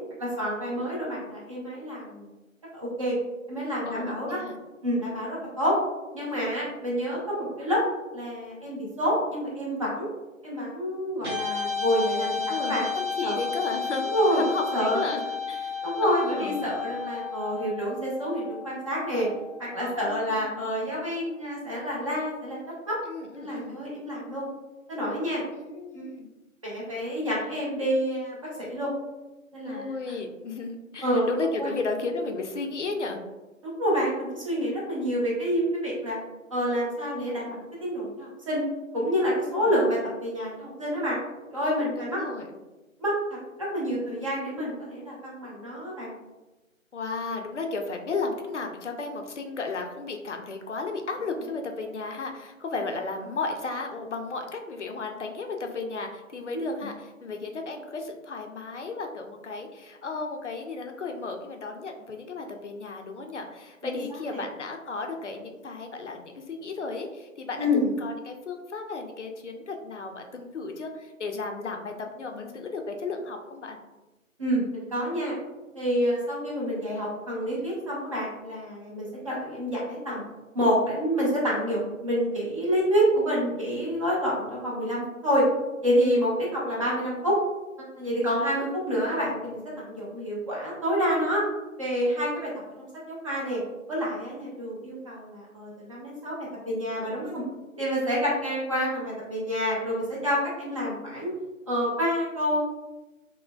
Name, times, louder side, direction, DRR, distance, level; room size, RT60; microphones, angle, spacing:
voice 1, 0.2-2.3 2.7-3.2 3.5-4.4 4.8-5.8 6.1-7.8 8.1-10.1 10.4-12.8 13.2-13.5 14.1-14.4 14.7-15.0 15.8-19.3 19.6-22.6 22.9-23.0 23.4-24.5 24.9-25.4 25.9-26.1 26.6-28.9 29.5-29.8 31.0-31.3 31.6-31.7 33.6-36.2 36.5-38.6 38.9-41.2 41.5-42.2 43.0-46.1 63.8-64.0 64.3-64.4 67.6-67.9 74.4-75.4 75.7-80.2 80.5-85.4 85.8-87.4 88.0-91.4 91.8-92.5 92.8-93.6 93.9-96.3 96.7-97.4 97.8-101.3 101.7-102.6, equal, 25° right, -6 dB, 0.7 m, -28 dB
voice 2, 3.9-4.6 12.5-16.6 19.8-20.7 23.1-23.8 25.5-26.3 29.6-33.2 39.4-39.7 42.0-42.5 46.9-73.8 88.2-88.3, left 3 dB, 60° left, 4 dB, 0.5 m, -34 dB
Guitar, 11.2-19.7, left 5 dB, 55° right, 1.2 m, -32 dB
5.5 x 2.1 x 2.2 m, 1.1 s
figure-of-eight pair, 145°, 41 cm